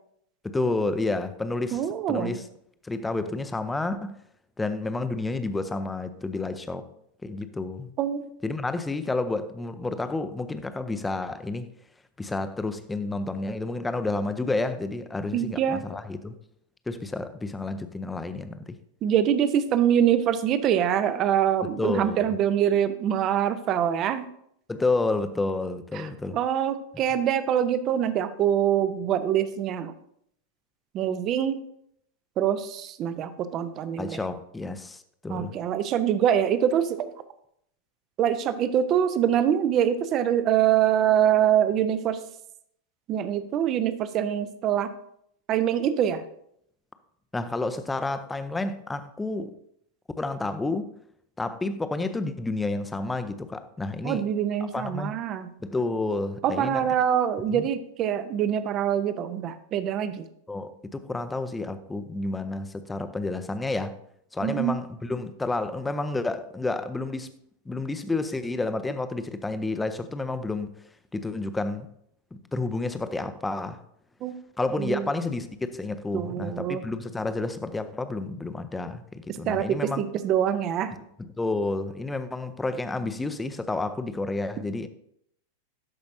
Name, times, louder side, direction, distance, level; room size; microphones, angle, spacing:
voice 1, 0.4-1.8 2.1-2.4 2.8-4.2 4.6-6.9 7.2-7.9 8.4-11.7 12.2-16.4 16.9-18.7 21.8-22.3 24.7-26.4 34.0-35.6 47.3-49.5 50.2-50.9 51.4-54.2 54.7-55.2 55.6-56.9 57.5-57.7 60.5-63.9 64.3-67.3 67.7-70.7 71.1-71.9 72.3-73.8 74.6-75.5 75.7-80.0 80.9-84.9, left 2 dB, 10° left, 0.5 m, -30 dB
voice 2, 1.7-2.4 8.0-8.3 15.3-15.8 19.0-24.3 25.9-29.9 30.9-31.6 32.4-34.2 35.3-37.1 38.2-42.2 43.1-44.9 45.5-46.2 54.0-55.5 56.4-60.2 64.4-64.8 74.2-74.3 74.8-75.0 76.1-76.8 79.5-80.9, right 9 dB, 35° right, 0.6 m, -24 dB
12.5 x 5.2 x 2.7 m
figure-of-eight pair, 90°, 0 cm